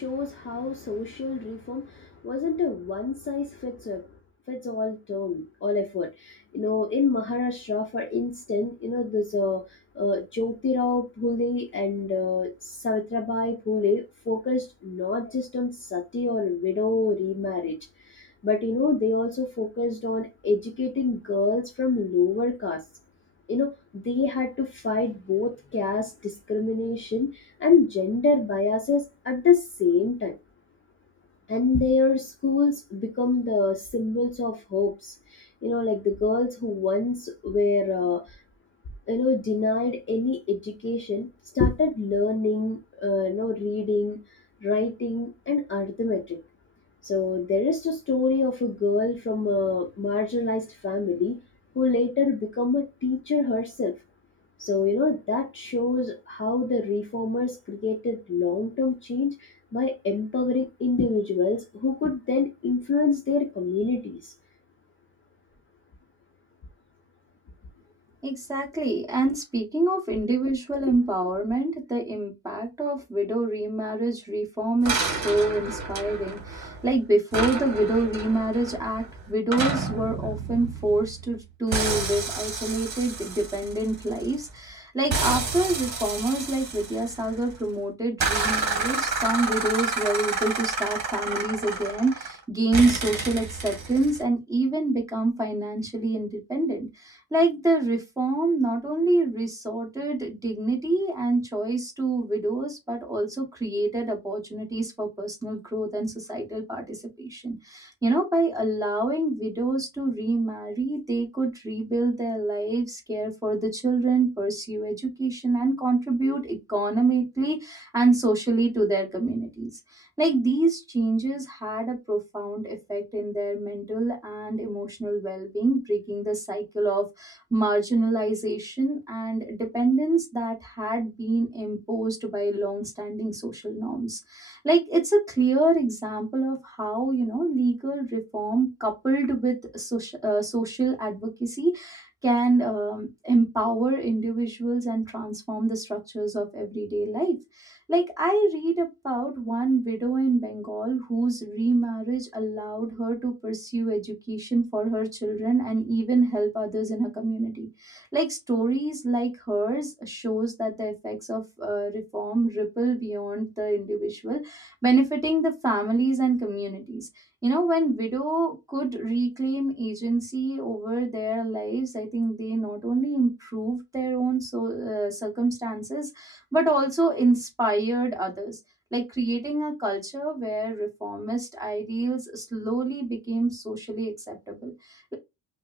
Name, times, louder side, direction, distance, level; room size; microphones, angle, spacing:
voice 1, 0.0-4.1 4.5-9.6 10.0-17.8 18.1-22.8 23.5-30.3 31.5-38.4 39.1-41.3 41.5-44.2 44.6-46.4 47.0-51.4 51.7-53.9 54.6-64.3 70.9-71.0, left 4 dB, 30° left, 0.6 m, -26 dB
voice 2, 68.2-178.6 178.9-185.1, right 2 dB, 10° right, 1.1 m, -26 dB
sound 1, 74.9-76.9 77.3-81.3 81.7-84.5 85.1-87.6 88.2-92.4 92.7-94.2, right 3 dB, 40° right, 1.4 m, -30 dB
5.4 x 2.1 x 2.4 m
cardioid pair, 145°, 41 cm